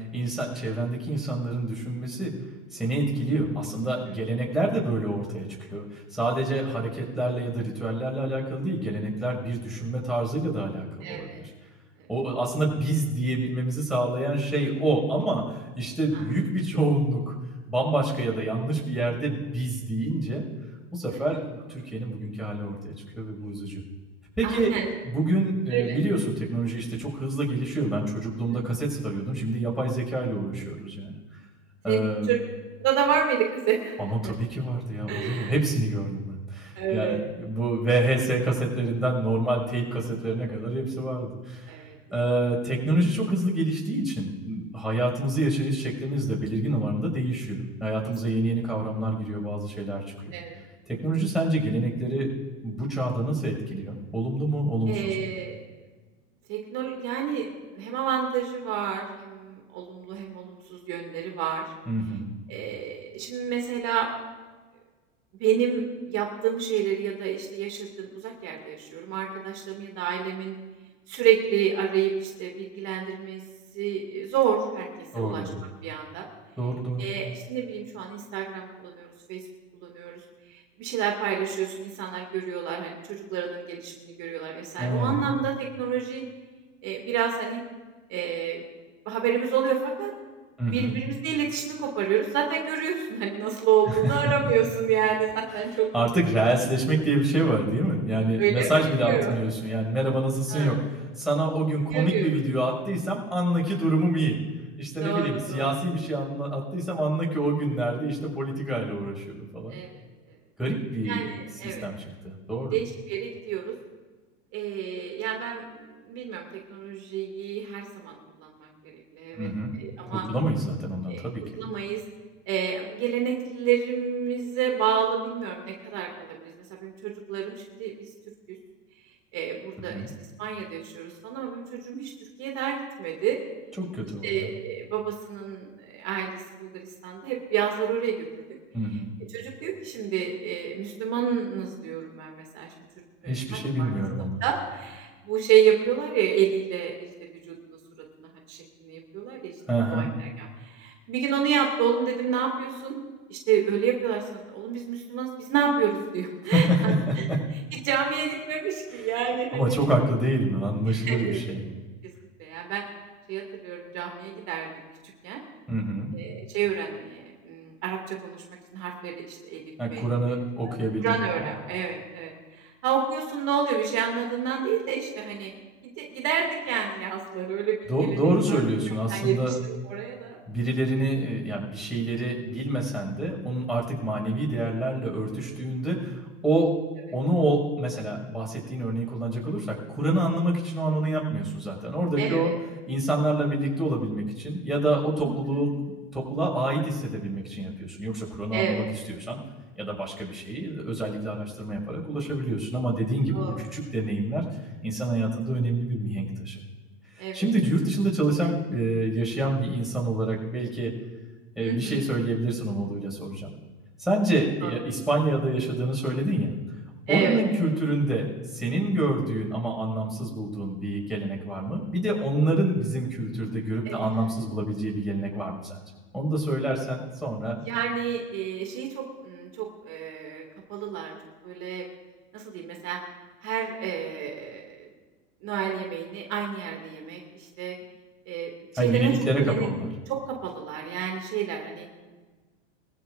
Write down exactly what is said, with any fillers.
İnsan, çevrendeki insanların düşünmesi seni etkiliyor. Aslında gelenekler de böyle ortaya çıkıyor. Sadece hareketlerle ya da ritüellerle alakalı değil, gelenekler bir düşünme tarzıyla da alakalı Evet. olabilir. O aslında biz diyebilmemizi sağlayan şey o ama işte büyük bir çoğunluk bambaşka ya da yanlış bir yerde biz deyince bu sefer Türkiye'nin bugünkü hâli ortaya çıkıyor ve bu üzücü. Peki Aynen. bugün, eee, Öyle. biliyorsun teknoloji işte çok hızlı gelişiyor. Ben çocukluğumda kaset sarıyordum. Şimdi yapay zekâyla uğraşıyoruz yani. Senin Eee çocukluğunda da var mıydı kaset? Ama tabii ki vardı ya, olur mu? Hepsini gördüm ben. Yani Evet. bu VHS kasetlerinden normal teyp kasetlerine kadar hepsi vardı. Evet. Eee, teknoloji çok hızlı geliştiği için hayatımızı yaşayış şeklimiz de belirgin oranda değişiyor. Hayatımıza yeni yeni kavramlar giriyor, bazı şeyler çıkıyor. Evet. Teknoloji sence gelenekleri bu çağda nasıl etkiliyor? Olumlu mu, olumsuz mu? Eee, teknolo yani hem avantajı var hem olumlu hem olumsuz yönleri var. Hı hı. Eee, şimdi mesela benim yaptığım şeyleri ya da, işte, yaşadığım uzak yerde yaşıyorum, arkadaşlarımın ya da ailemin sürekli arayıp, işte, bilgilendirmesi zor herkese Doğru, doğru. ulaşmak bir anda. Doğru, doğru. Eee, işte, ne bileyim, şu an Instagram kullanıyoruz, Facebook kullanıyoruz. Bir şeyler paylaşıyorsun, insanlar görüyorlar, hani, çocuklarının gelişimini görüyorlar vs. O He. anlamda teknoloji, eee, biraz, hani, eee, haberimiz oluyor fakat Hı hı. birbirimizle iletişimi koparıyoruz. Zaten görüyorsun, hani, nasıl olduğunu aramıyorsun yani zaten çok Artık reels'leşmek diye bir şey var değil mi? Yani Öyle mi? mesaj bile Bilmiyorum. atmıyorsun yani merhaba nasılsın yok. Ha. Sana o gün komik bir video attıysam anla ki durumum iyi. İşte ne bileyim Doğru, doğru. siyasi bir şey anla attıysam anla ki o günlerde işte politikayla uğraşıyorum falan. Evet, evet. Garip bir Yani, sistem evet. çıktı. Doğru. Değişik bir yere gidiyoruz. Eee, ya, ben bilmiyorum teknolojiyi her zaman kullanmak gerekli Hı evet, hı. eee, ama, Kurtulamayız zaten ondan eee, tabii ki. kurtulamayız. Eee, geleneklerimize bağlı bilmiyorum ne kadar kalabiliriz. Mesela benim çocuklarım şimdi biz Türk'üz. Eee, Hı burada, hı. işte, İspanya'da yaşıyoruz falan ama benim çocuğum hiç Türkiye'ye daha gitmedi. Çok kötü İşte, o ya. eee, babasının, eee, ailesi Bulgaristan'da hep yazları oraya götürdük. Hı hı. E, çocuk diyor ki şimdi, eee, "Müslümanız." diyorum ben mesela şimdi çocuklarım Hiçbir kaç şey farklı bilmiyorum ama. sınıfta. Bu şey yapıyorlar ya eliyle, işte, vücuduna, suratına haç şeklinde yapıyorlar ya, He işte, dua he. ederken. Bir gün onu yaptı. "Oğlum" dedim, "Ne yapıyorsun?" İşte, "Öyle yapıyorlar sınıfta." "Oğlum biz Müslümanız, biz ne yapıyoruz?" diyor. Hiç camiye gitmemiş ki yani, Ama hani. çok haklı değil mi? Anlaşılır bir Evet, şey. kesinlikle. Ya, ben şeyi hatırlıyorum, camiye giderdik küçükken. Hı hı. Eee, şey öğrenmeye, ımm, Arapça konuşmak için harfleri, işte, elif, Ha, be, Kur'an'ı Kur'an okuyabildim. öğren Evet, evet. Ha, okuyorsun ne oluyor? Bir şey anladığından değil de, işte, hani, gidi giderdik yani yazları. Öyle bir Do doğru geleneğim var. söylüyorsun. Bilmiyorum sen Aslında yetiştin mi oraya da? birilerini, eee, yani bir şeyleri bilmesen de onun artık manevi değerlerle örtüştüğünde o Evet. onu o mesela bahsettiğin örneği kullanacak olursak Kur'an'ı anlamak için o an onu yapmıyorsun zaten. Oradaki o Evet. insanlarla birlikte olabilmek için ya da o topluluğu topluluğa ait hissedebilmek için yapıyorsun. Yoksa Kur'an'ı anlamak Evet. istiyorsan ya da başka bir şeyi özellikle araştırma yaparak ulaşabiliyorsun ama dediğin gibi o Doğru. küçük deneyimler insan hayatında önemli bir mihenk taşı. Evet. Şimdi yurt dışında çalışan, eee, yaşayan bir insan olarak belki, Hı eee, bir şey hı. söyleyebilirsin umuduyla soracağım. Sence, eee, İspanya'da yaşadığını söyledin ya, oranın Evet. kültüründe senin gördüğün ama anlamsız bulduğun bir gelenek var mı? Bir de onların bizim kültürde görüp de anlamsız bulabileceği bir gelenek var mı sence? Onu da söylersen sonra Yani, eee, şeyi çok, ımm, çok, eee, kapalılar, çok böyle nasıl diyeyim mesela her, eee, Noel yemeğini aynı yerde yemek, işte, eee, Ha, şeylere çok, yeniliklere kapalılar. çok kapalılar yani şeyler, hani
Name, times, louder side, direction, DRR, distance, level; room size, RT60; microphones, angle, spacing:
voice 1, 0.1-2.3 2.7-11.5 12.1-17.3 17.7-20.5 20.9-23.8 24.4-24.7 25.0-31.2 31.8-32.3 34.0-41.7 42.1-50.3 50.9-52.3 52.6-55.1 61.9-62.3 75.1-75.6 76.6-77.1 84.8-85.2 90.6-90.9 93.9-94.1 95.9-100.8 101.2-104.4 104.8-109.8 110.6-111.2 111.6-111.9 112.2-112.8 119.4-119.7 120.3-121.4 129.8-130.1 133.8-134.5 138.7-139.1 143.2-144.4 149.7-150.1 156.5-157.4 159.5-161.7 165.7-166.1 169.8-171.1 177.9-179.5 180.5-186.7 187.1-192.5 192.9-195.7 196.1-199.4 199.8-204.4 204.8-206.6 207.2-210.9 211.6-213.6 214.0-216.5 217.1-225.8 226.1-227.6 238.8-239.9, right 1 dB, ahead, -4 dB, 6.1 m, -27 dB
voice 2, 11.0-11.4 16.1-16.2 24.4-24.9 25.7-25.9 28.5-28.6 31.9-32.4 32.8-34.3 35.1-35.5 36.8-37.2 41.7-41.9 50.3-50.6 54.9-55.6 56.5-61.7 62.5-64.1 65.4-70.6 71.1-73.4 73.7-74.9 75.1-75.4 75.8-76.3 77.0-79.4 79.7-80.2 80.5-86.2 86.8-87.6 88.1-88.6 89.1-90.1 90.7-95.9 98.4-99.4 100.5-100.8 101.9-102.3 104.9-105.7 109.7-110.0 111.0-111.9 112.7-113.7 114.5-115.7 116.0-119.5 119.7-120.3 121.1-121.2 121.6-122.0 122.5-126.5 126.8-128.1 128.5-128.6 129.3-130.0 130.4-132.1 132.4-133.4 134.2-138.3 139.3-142.7 143.2-146.9 147.2-147.8 148.2-153.0 153.3-157.2 157.7-159.9 160.9-161.4 162.4-162.8 163.3-164.7 165.2-165.4 166.1-168.4 168.7-170.7 171.0-175.5 176.0-178.6 179.1-179.3 179.7-180.4 192.2-192.5 195.2-195.3 198.5-198.9 203.3-203.5 207.2-207.5 208.3-208.5 211.6-212.2 214.6-214.7 217.1-217.4 223.8-224.1 227.6-231.1 231.4-231.8 232.3-233.0 233.4-234.9 235.4-237.8 238.3-239.1 239.4-239.7 240.1-241.9, right 9 dB, 50° right, 1 dB, 2.6 m, -29 dB
24.5 x 15.0 x 2.6 m, 1.3 s
supercardioid pair, 120°, 35 cm